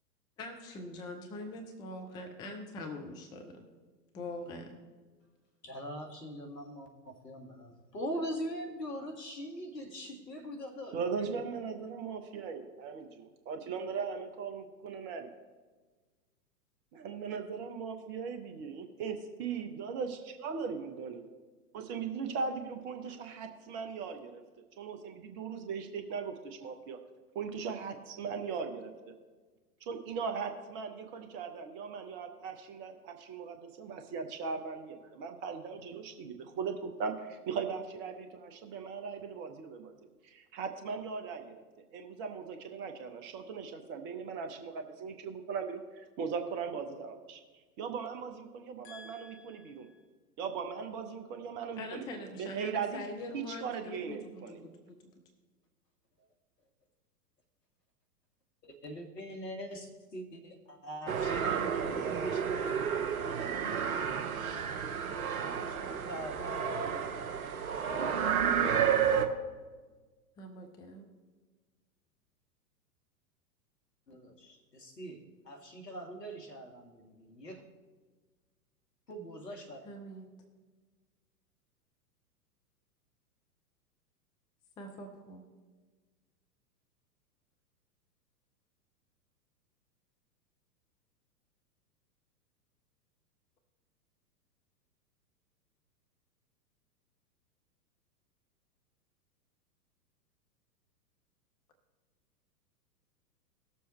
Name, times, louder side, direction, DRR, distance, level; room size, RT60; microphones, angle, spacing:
voice 1, 0.4-3.7 4.1-4.8 48.8-50.1 51.7-55.0 65.6-66.0 70.4-71.1 79.8-80.3 84.8-85.5, left 1 dB, 10° left, 4 dB, 0.5 m, -44 dB
voice 2, 5.6-11.5 58.6-62.4 66.1-66.6 66.9-67.0 74.1-77.6 79.1-79.8, equal, 75° left, 3 dB, 2.0 m, -42 dB
voice 3, 10.9-15.3 16.9-21.3 21.7-24.4 24.8-27.0 27.3-29.1 29.8-39.9 40.2-41.6 41.9-49.9 50.4-52.0 52.4-53.0 53.3-54.6, right 5 dB, 25° right, 6 dB, 0.7 m, -39 dB
sound 1, 61.1-69.2, right 7 dB, 60° right, 1.2 m, -31 dB
18.5 x 7.0 x 3.1 m, 1.4 s
figure-of-eight pair, 105°, 49 cm